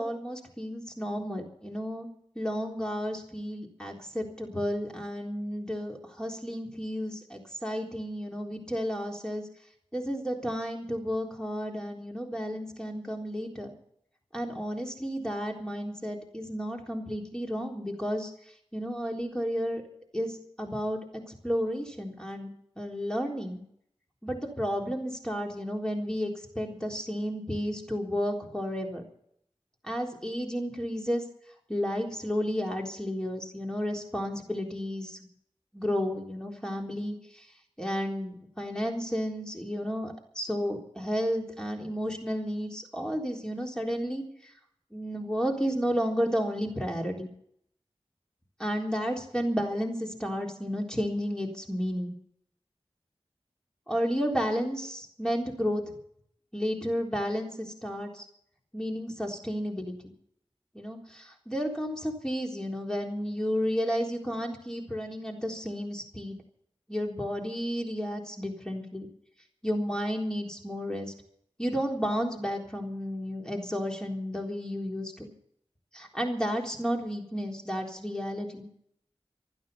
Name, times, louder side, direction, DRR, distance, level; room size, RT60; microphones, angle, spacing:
voice 1, 0.0-2.1 2.4-9.4 9.9-13.7 14.3-18.3 18.7-19.8 20.1-21.0 21.3-22.5 22.8-23.6 24.2-26.3 26.6-29.0 29.8-31.2 31.7-35.2 35.7-37.5 37.8-44.5 44.9-47.3 48.6-52.1 53.9-55.8 56.5-58.3 58.7-60.0 60.7-66.4 66.9-69.1 69.6-71.1 71.6-75.3 75.9-78.7, equal, 5° left, 0 dB, 3.8 m, -32 dB
26.5 x 9.7 x 5.5 m, 0.68 s
wide cardioid pair, 60°, 11 cm